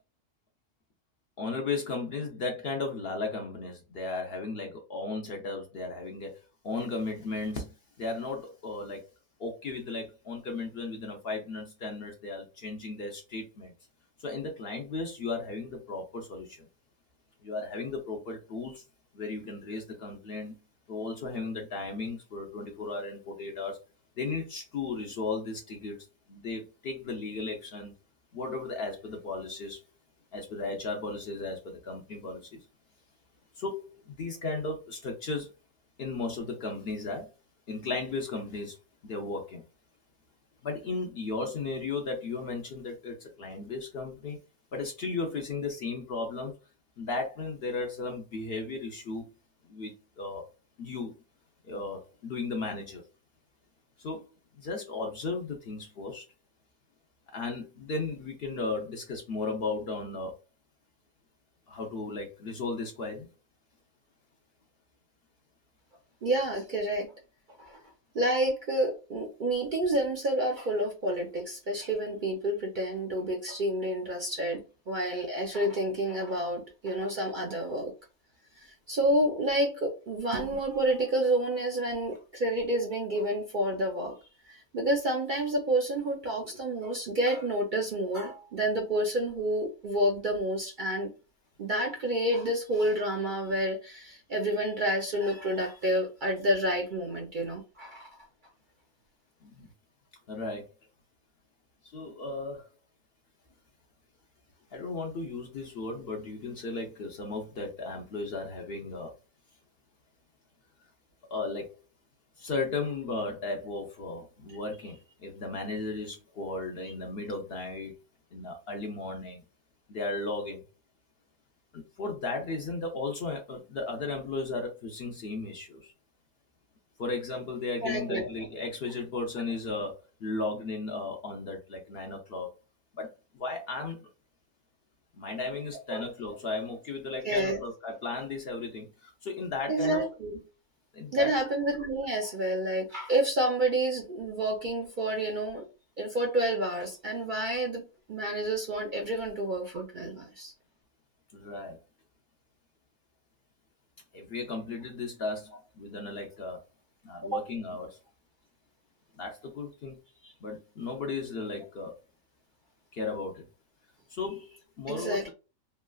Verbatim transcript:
honor based companies, that kind of lala companies, they are having like own setups, they are having a own commitments, they are not uh, like okay with like own commitment within a five minutes ten minutes they are changing their statements. So in the client base you are having the proper solution, you are having the proper tools where you can raise the complaint. So also having the timings for twenty-four hour and forty-eight hours, they need to resolve these tickets, they take the legal action whatever the as per the policies, as per the HR policies, as per the company policies. So these kind of structures in most of the companies are in client based companies they're working. But in your scenario that you have mentioned that it's a client-based company, but still you're facing the same problems. That means there are some behavior issue with uh, you uh, doing the manager. So just observe the things first, and then we can uh, discuss more about on uh, how to like resolve this query. Yeah, correct. Like, uh, m- meetings themselves are full of politics, especially when people pretend to be extremely interested while actually thinking about, you know, some other work. So, like, one more political zone is when credit is being given for the work. Because sometimes the person who talks the most get noticed more than the person who worked the most, and that create this whole drama where everyone tries to look productive at the right moment, you know. Right. So uh, I don't want to use this word, but you can say like uh, some of that employees are having uh, uh, like certain uh, type of uh, working. If the manager is called in the mid of the night, in the early morning, they are logging. And for that reason, the also uh, the other employees are facing same issues. For example, they are giving that Correct. like X Y Z person is uh, logged in uh, on that like nine o'clock. But why I'm my timing is ten o'clock, so I'm okay with the like ten Yes, o'clock. I plan this everything. So in that kind of exactly. in That that happened with me as well. Like, if somebody is working for, you know, for twelve hours, and why the managers want everyone to work for twelve hours? right. If we completed this task within a, like uh, uh, working hours, that's the good thing. But nobody is uh, like uh, care about it. So moreover, Exactly.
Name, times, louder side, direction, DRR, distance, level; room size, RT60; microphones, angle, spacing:
voice 1, 1.4-6.4 6.6-9.0 9.4-13.7 14.2-16.7 17.4-18.8 19.1-20.6 20.9-23.8 24.2-26.0 26.3-27.9 28.3-29.8 30.3-32.7 33.6-35.5 36.0-37.3 37.7-38.8 39.0-39.6 40.6-44.4 44.7-46.5 47.0-49.3 49.6-50.5 50.8-51.1 51.6-53.0 54.0-56.2 57.3-60.3 61.7-63.3 99.4-99.7 100.3-100.7 101.8-102.7 104.7-109.1 111.3-111.8 112.4-117.9 118.3-119.4 119.9-120.6 121.7-125.9 127.0-132.5 133.0-134.0 135.1-140.0 140.9-141.3 151.3-151.8 154.1-156.6 157.0-158.0 159.1-160.0 160.4-161.9 162.9-163.4 164.1-164.5 164.8-165.2, left 3 dB, 60° left, 2 dB, 0.7 m, -35 dB
voice 2, 66.2-67.1 67.6-67.8 68.1-77.9 78.5-84.2 84.5-91.1 91.6-98.2 116.4-116.9 127.8-128.3 135.9-136.1 137.2-137.6 139.7-140.4 141.1-145.6 146.0-147.8 148.1-150.5 157.2-157.5 160.2-160.3 164.9-165.3, right 1 dB, 55° right, 0 dB, 0.5 m, -29 dB
3.0 x 2.3 x 2.2 m, 0.30 s
omnidirectional pair, 1.4 m